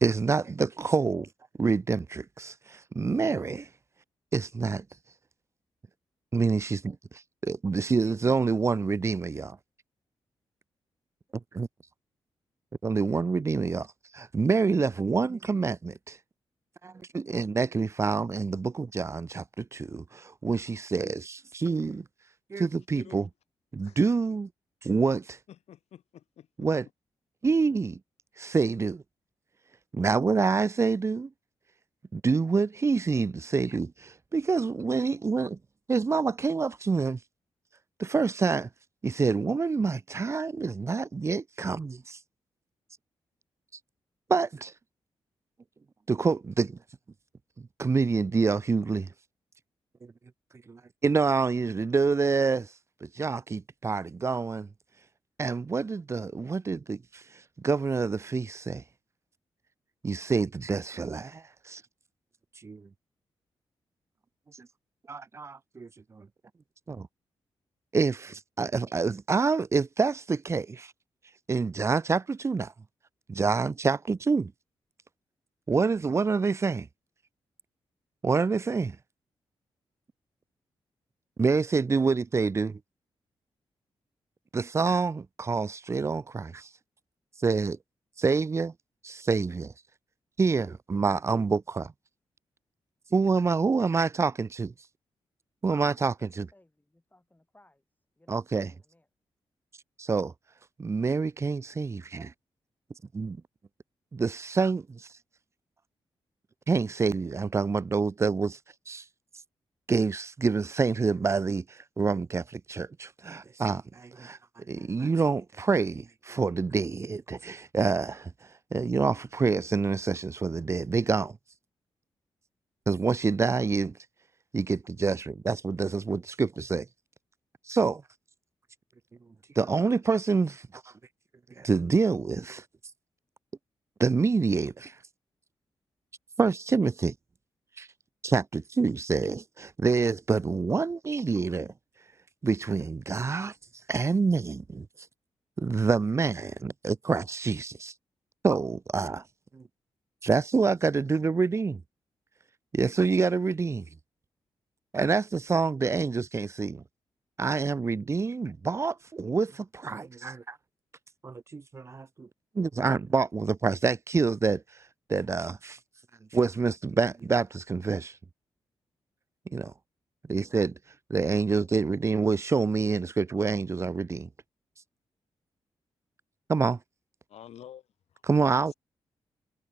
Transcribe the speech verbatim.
is not the co-redemptrix. Mary is not, meaning she's, she, there's only one redeemer, y'all. There's only one redeemer, y'all. Mary left one commandment, and that can be found in the book of John, chapter two, when she says to to the people, "Do what what he say do, not what I say do. Do what he need to say do." Because when he when his mama came up to him the first time, he said, "Woman, my time is not yet come." But to quote the comedian D L Hughley, "You know I don't usually do this, but y'all keep the party going." And what did the what did the governor of the feast say? You saved the best for last. So if I- if I- if, I, if that's the case in John chapter two now, John chapter two, what is what are they saying? What are they saying? Mary said, "Do what he say do." The song called "Straight on Christ" said, "Savior, Savior, hear my humble cry." Who am I? Who am I talking to? Who am I talking to? Okay, so Mary can't save you. The saints can't save you. I'm talking about those that was gave given sainthood by the Roman Catholic Church. Um, you don't pray for the dead. Uh, you don't offer prayers and intercessions for the dead. They gone. Because once you die, you you get the judgment. That's what that's what the scriptures say. So the only person to deal with the mediator, First Timothy chapter two says, "There's but one mediator between God and man, the man Christ Jesus." So uh, that's who I got to do to redeem. Yes, who you got to redeem, and that's the song the angels can't sing. I am redeemed, bought with a price. Angels aren't bought with a price. That kills that that uh, Westminster ba- Baptist Confession. You know, they said the angels did redeem. Well, show me in the scripture where angels are redeemed. Come on, come on.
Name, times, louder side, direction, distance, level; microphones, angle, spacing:
voice 1, 0.0-1.3 1.6-3.7 4.3-4.9 6.3-9.6 11.5-11.7 12.8-13.9 14.1-16.2 16.8-22.0 22.5-23.2 23.7-24.5 24.8-25.4 26.6-26.8 27.4-28.0 28.4-29.0 29.9-31.3 32.1-35.6 35.9-37.2 38.0-38.7 39.0-42.2 44.3-44.7 46.1-46.8 47.6-49.1 50.7-52.7 53.0-54.7 55.4-57.2 57.6-58.8 60.0-61.8 62.6-62.9 64.6-64.7 65.1-66.3 66.9-67.1 67.9-70.9 71.5-72.7 73.3-74.5 75.7-76.9 78.2-79.0 81.4-82.8 84.5-86.7 87.4-87.8 88.2-88.7 89.0-89.7 90.4-91.9 93.1-94.7 95.6-96.5 98.3-98.7 100.0-100.3 100.8-102.3 103.1-103.4 104.1-105.1 106.7-108.6 108.9-109.0 109.9-118.3 118.7-121.4 122.9-124.0 124.5-126.9 127.7-128.0 129.6-130.7 131.6-132.6 134.0-135.0 136.4-137.1 137.8-137.9 138.2-141.7 142.4-143.5 143.9-144.9 145.6-147.9 148.4-149.2 149.5-149.6 150.2-151.8 152.7-153.9 154.9-156.8 157.4-160.6 161.2-162.3 162.6-164.6 165.1-165.8 166.3-168.2 169.5-169.7 170.3-170.7 171.1-174.3 176.5-176.8 178.3-178.7, right 4 dB, 25° right, 0.3 m, -27 dB
voice 2, 22.9-23.3 23.8-24.1 25.5-26.7 177.3-178.2 178.6-178.7, left 10 dB, 80° left, 8.0 m, -50 dB
voice 3, 96.2-97.8 98.2-99.1, left 1 dB, 15° left, 4.9 m, -62 dB
supercardioid pair, 45°, 11 cm